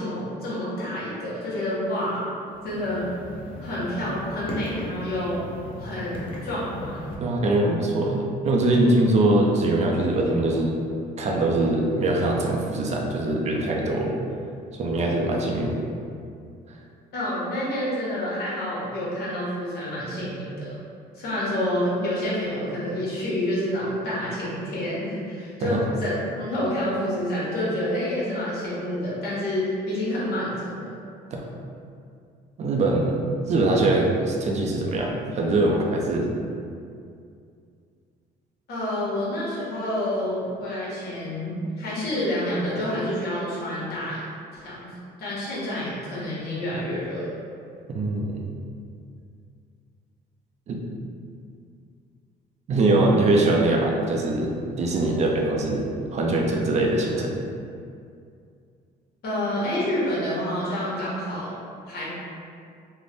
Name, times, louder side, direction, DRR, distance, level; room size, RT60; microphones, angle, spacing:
voice 1, 0.0-2.3 2.6-3.0 3.6-5.4 5.8-7.1 17.1-20.8 21.1-30.9 38.7-44.2 44.5-44.9 45.2-47.4 59.2-61.6 61.9-62.1, left 1 dB, 70° left, -7 dB, 1.0 m, -28 dB
sound 1, 2.5-7.2, left 1 dB, 30° left, 0.5 m, -37 dB
voice 2, 7.2-10.8 11.2-14.1 14.8-15.8 25.6-25.8 31.3-31.5 32.6-33.2 33.5-36.3 47.9-48.5 50.7-50.9 52.7-57.3, right 2 dB, 40° right, -1 dB, 0.4 m, -22 dB
2.5 x 2.0 x 3.3 m, 2.4 s
cardioid pair, 110°, 17 cm